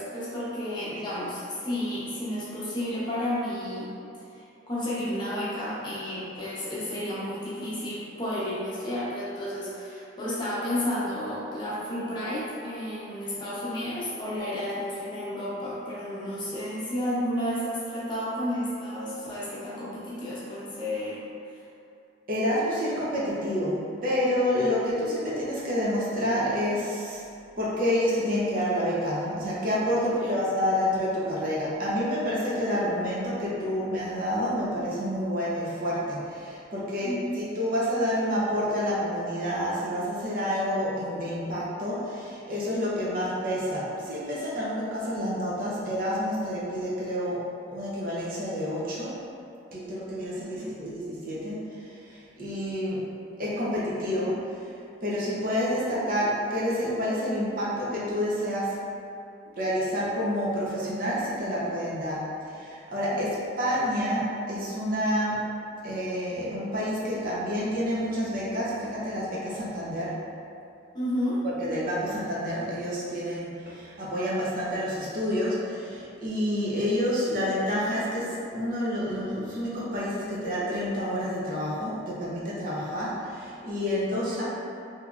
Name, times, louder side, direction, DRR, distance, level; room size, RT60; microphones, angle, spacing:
voice 1, 0.0-3.9 4.3-21.2 21.5-21.6 30.2-30.3 37.0-37.4 50.4-50.7 63.1-63.2 70.9-71.4, left 1 dB, 25° left, -9 dB, 0.8 m, -32 dB
voice 2, 22.3-27.3 27.6-49.2 49.7-53.1 53.4-54.7 55.0-58.8 59.6-65.4 65.8-70.2 71.4-84.4, equal, 50° right, -7 dB, 0.7 m, -28 dB
3.4 x 2.8 x 2.4 m, 2.6 s
head